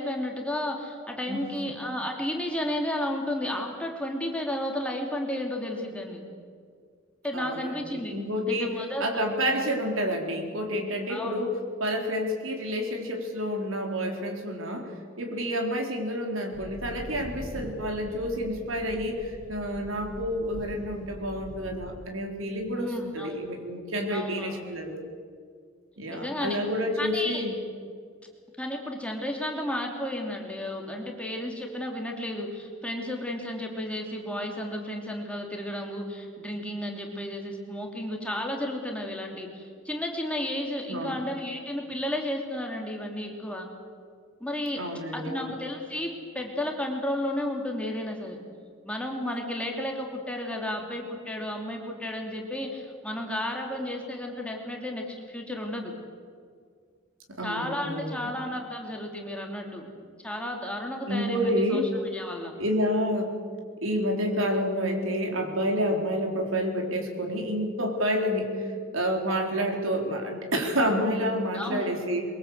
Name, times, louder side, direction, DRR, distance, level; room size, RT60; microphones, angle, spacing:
voice 1, 0.0-6.2 7.2-8.1 8.5-9.1 11.1-11.3 22.8-23.4 24.1-24.6 26.1-26.6 27.0-27.4 28.6-43.7 44.4-44.8 45.1-48.4 48.8-55.9 57.4-61.8 62.1-62.6 71.5-71.9, left 1 dB, 5° left, 1 dB, 3.0 m, -33 dB
voice 2, 7.3-14.9 15.2-25.0 26.0-27.5 40.9-41.1 44.8-45.5 57.3-58.3 61.1-61.9 62.6-63.3 63.8-72.2, equal, 90° right, 3 dB, 3.9 m, -29 dB
sound 1, 16.5-21.9, equal, 25° left, 4.7 m, -43 dB
22.5 x 22.5 x 8.1 m, 2.1 s
head